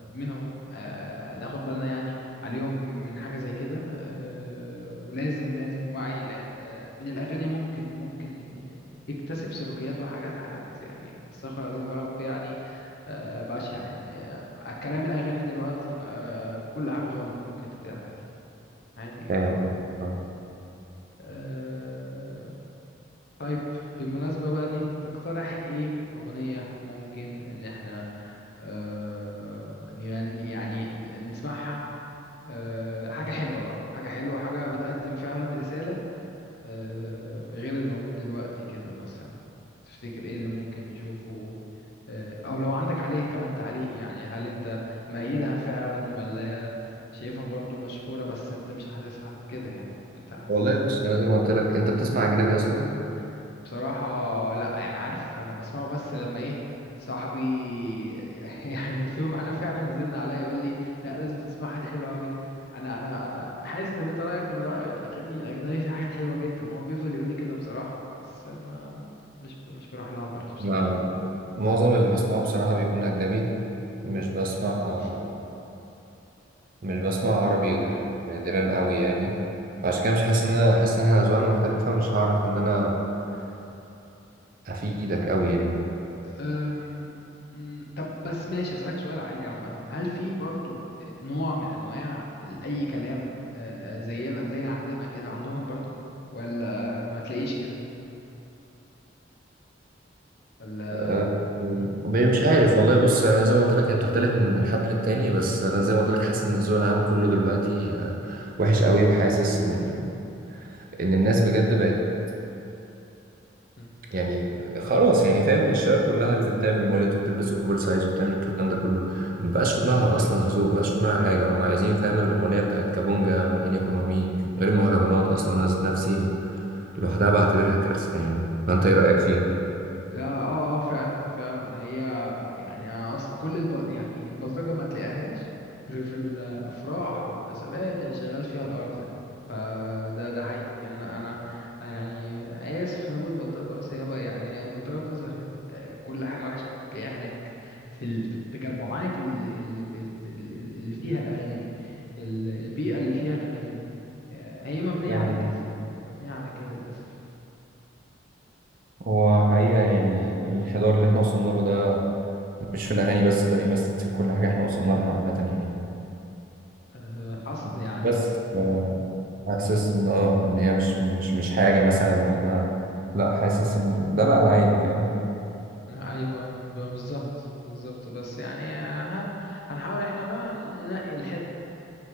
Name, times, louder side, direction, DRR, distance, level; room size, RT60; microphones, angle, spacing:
voice 1, 0.1-8.8 9.3-10.6 10.9-18.1 19.0-19.2 21.2-22.6 23.4-31.8 32.4-36.0 36.6-39.3 39.9-41.6 42.1-46.7 47.1-49.9 50.1-50.5 53.6-56.6 57.0-62.3 62.5-67.9 68.2-69.1 69.4-70.8 74.1-74.2 75.0-75.1 86.2-87.1 87.5-95.9 96.3-97.8 100.6-101.2 101.7-101.9 113.8-113.9 130.1-135.5 135.9-139.1 139.5-147.3 147.6-153.8 154.3-155.5 156.0-157.1 166.9-168.7 175.9-181.4, left 1 dB, 60° left, -2 dB, 0.9 m, -33 dB
voice 2, 19.3-19.7 20.0-20.2 50.5-52.9 70.6-71.1 71.5-73.5 74.0-75.4 76.8-79.3 79.8-82.9 84.7-85.7 101.0-101.3 101.6-110.1 111.0-112.0 114.1-129.5 155.1-155.4 159.1-162.0 162.7-165.7 168.0-168.2 168.5-169.0 169.5-172.7 173.1-175.1, right 1 dB, 50° right, 0 dB, 0.6 m, -23 dB
5.8 x 5.4 x 3.8 m, 2.9 s
head